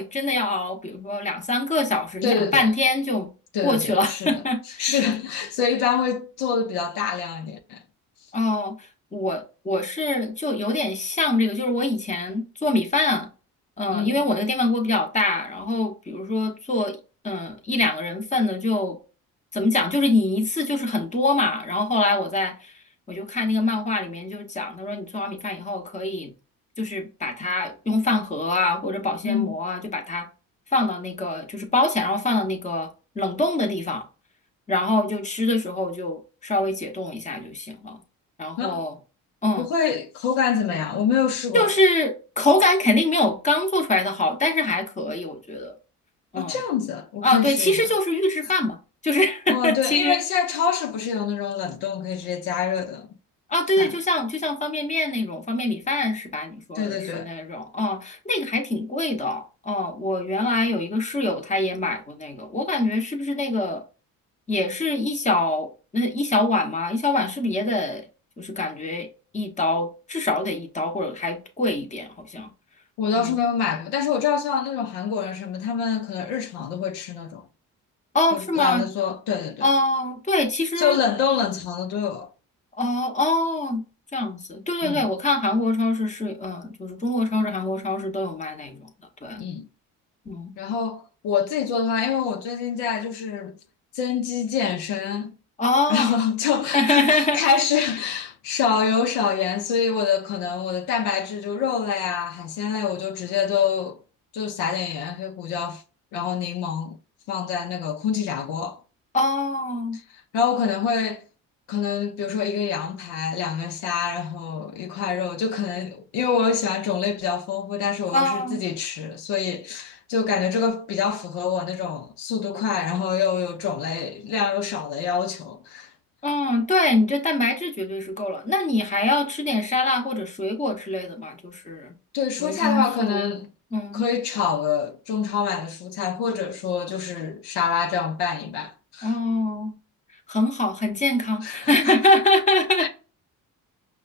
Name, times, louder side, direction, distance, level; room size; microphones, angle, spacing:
voice 1, 0.0-3.3 3.6-5.0 8.3-8.7 9.1-13.3 13.8-17.0 17.2-19.0 19.5-22.7 23.1-26.3 26.8-30.3 30.7-32.9 33.2-34.1 34.7-38.0 38.4-38.9 39.4-39.7 41.5-45.7 46.3-46.6 47.2-48.8 49.0-50.2 53.5-63.8 64.5-68.0 68.4-69.1 69.3-72.5 73.2-73.3 78.1-78.9 79.6-81.0 82.8-83.8 84.1-88.9 89.2-89.4 90.3-90.5 95.6-96.1 96.7-97.4 109.1-110.0 118.1-118.6 126.2-131.9 132.4-133.2 133.7-134.0 139.0-139.7 140.3-142.9, left 2 dB, 15° left, 0.9 m, -24 dB
voice 2, 2.2-2.7 3.5-7.8 13.9-14.2 29.2-29.5 38.6-38.8 39.6-41.7 46.3-47.9 49.5-53.1 53.8-53.9 56.7-57.3 73.0-77.4 78.3-79.7 80.8-82.3 84.8-85.0 89.4-89.7 90.6-93.5 93.9-95.3 95.9-104.0 104.3-105.8 106.1-107.0 107.3-108.8 109.9-111.2 111.7-125.9 132.1-133.5 133.9-139.1 141.4-142.0 142.8-142.9, left 7 dB, 75° left, 0.7 m, -25 dB
5.3 x 2.2 x 2.4 m
hypercardioid pair, 55°, 41 cm